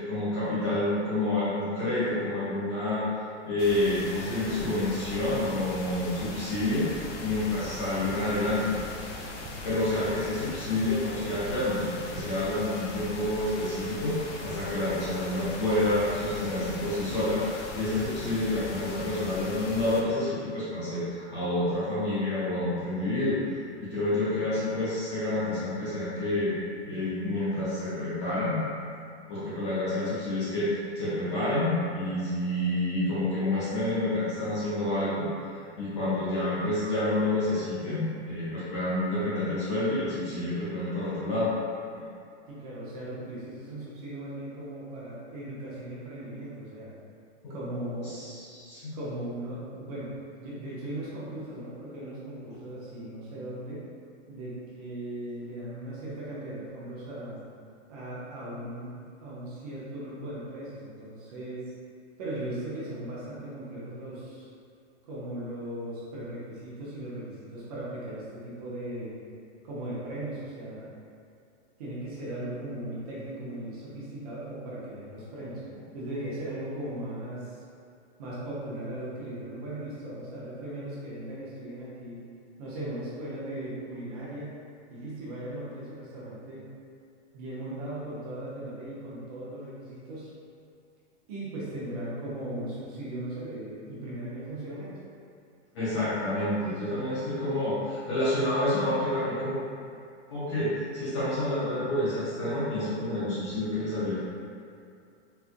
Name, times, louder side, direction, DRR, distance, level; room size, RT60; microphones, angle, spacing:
voice 1, 0.1-3.0 3.5-6.9 7.2-8.8 9.6-23.4 23.8-26.5 26.9-28.7 29.3-35.3 35.8-41.5 41.9-42.0 47.4-47.6 48.0-48.9 95.7-99.6 100.3-104.1, left 1 dB, 25° left, -11 dB, 0.5 m, -28 dB
sound 1, 3.6-20.0, left 2 dB, 90° left, 0.7 m, -39 dB
sound 2, 7.3-7.5 8.0-8.1 8.7-8.8 9.4-9.5 10.1-10.2 10.8-10.9 11.4-11.6 12.0-12.3, right 6 dB, 85° right, 0.6 m, -43 dB
voice 2, 42.5-46.9 47.5-48.1 48.9-50.1 50.4-53.8 54.3-57.4 57.9-58.9 59.2-61.6 62.2-64.5 65.0-69.1 69.6-70.9 71.8-75.6 75.9-77.6 78.2-82.2 82.6-84.6 84.9-86.6 87.3-90.3 91.3-95.0, right 1 dB, 35° right, -8 dB, 0.8 m, -38 dB
4.3 x 2.4 x 2.5 m, 2.4 s
supercardioid pair, 170°, 35 cm